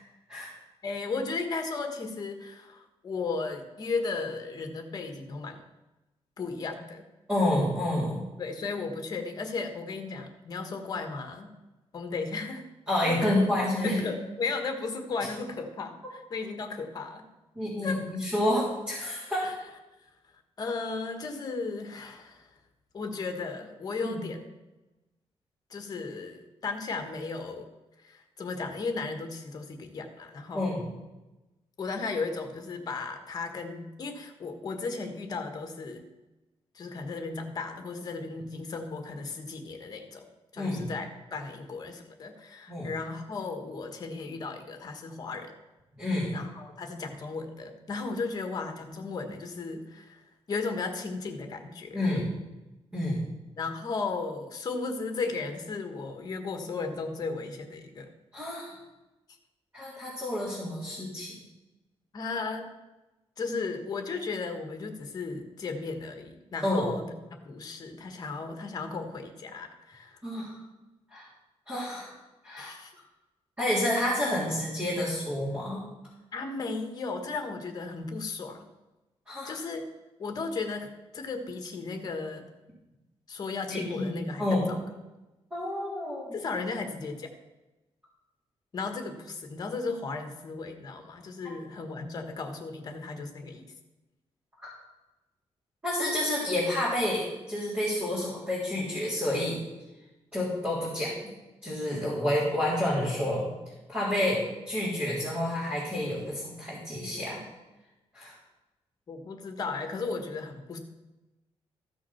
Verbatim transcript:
诶，我觉得应该说，其实我约的人的背景都蛮不一样的。嗯嗯，对，所以我不确定。而且我跟你讲，你要说怪吗？我们等一下，哦，也更怪是不那可是？没有，那不是怪，那是可怕，那已经到可怕了。你你你说，呃，就是我觉得我有点嗯就是当下没有怎么讲，因为男人都其实都是一个样啊。然后嗯我当下有一种就是把他跟，因为我我之前遇到的都是就是可能在这边长大的，或是在这边已经生活可能十几年的那种，就不是嗯在半个英国人什么的。嗯然后我前天遇到一个，他是华人，然后嗯他是讲中文的，然后我就觉得哇，讲中文的就是有一种比较亲近的感觉。嗯嗯，然后殊不知这个人是我约过所有人中最危险的一个。啊，他他做了什么事情？他就是我就觉得我们就只是见面而已，然后嗯他不是，他想要他想要跟我回家。啊啊，而且是他是很直接的说吗？啊没有，这让我觉得很不爽。就啊，是我都觉得这个比起那个说要亲我的那个还更糟糕，嗯至哦，少人家还直接讲。然后这个不是，你知道这是华人思维，你知道吗？就是很婉转的告诉你，但是他就是那个意思。但是就是也怕被就是被说什么被拒绝，所以就都不讲，就是婉婉转的说，怕被拒绝之后，他还可以有一个什么台阶下。我不知道哎、可是我觉得很不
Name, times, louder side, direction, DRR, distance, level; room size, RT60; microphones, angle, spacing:
voice 1, 0.8-5.6 6.4-7.0 8.4-11.5 11.9-12.6 13.0-13.4 13.8-17.2 17.8-18.0 19.4-19.6 20.6-22.6 22.9-24.4 25.7-27.7 28.0-30.8 31.8-36.0 36.7-40.3 40.5-45.5 46.3-50.2 50.5-52.2 53.6-58.1 62.1-62.7 63.4-70.2 72.6-72.9 76.3-78.6 79.4-79.8 80.2-80.9 81.1-82.5 83.3-84.8 86.3-87.3 88.7-93.7 109.1-110.8, left 4 dB, 40° left, 5 dB, 1.5 m, -35 dB
voice 2, 7.3-8.2 12.9-14.0 17.6-19.5 24.0-24.2 30.5-30.8 40.6-40.9 42.7-42.9 46.0-46.3 51.9-52.3 52.9-53.2 58.3-58.7 59.7-61.4 66.6-66.9 70.2-70.5 71.1-71.3 71.7-72.1 72.4-72.7 73.6-75.9 79.3-79.5 83.7-84.1 84.4-84.7 85.5-86.4 95.8-99.6 100.3-101.1 101.6-103.5 103.9-107.4 108.1-108.3, left 1 dB, 15° right, -9 dB, 3.7 m, -29 dB
14.5 x 6.2 x 5.8 m, 1.0 s
wide cardioid pair, 175°, 11 cm